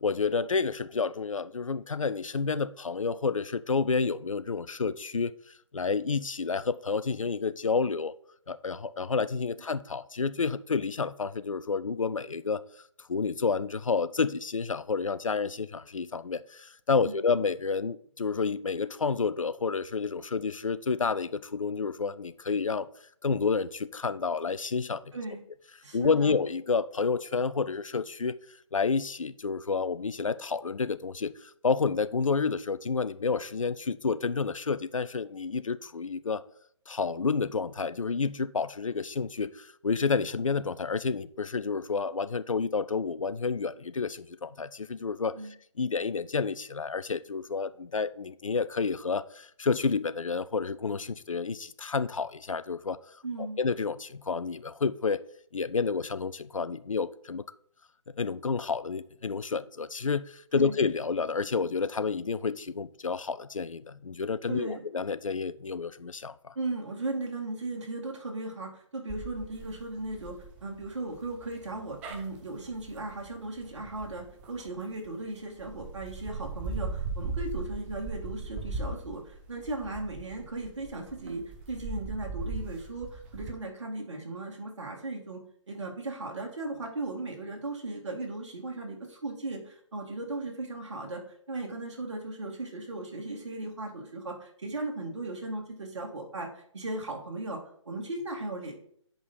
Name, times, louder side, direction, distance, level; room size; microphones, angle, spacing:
voice 1, 0.0-5.3 5.7-8.2 8.5-12.6 13.1-22.9 23.2-25.0 25.9-28.4 28.7-36.4 36.9-45.4 45.8-53.0 53.4-55.2 55.5-57.4 58.1-66.5, left 5 dB, 80° left, 0.5 m, -30 dB
voice 2, 25.1-25.4 25.8-26.3 45.3-45.5 53.2-53.6 60.5-60.8 64.5-64.8 66.5-70.4 70.6-91.2 91.5-97.6 97.9-98.7, right 2 dB, 60° right, 2.4 m, -37 dB
sound 1, 69.1-75.1 75.6-83.5, right 3 dB, 5° right, 0.4 m, -39 dB
8.5 x 5.4 x 4.4 m
figure-of-eight pair, 145°, 17 cm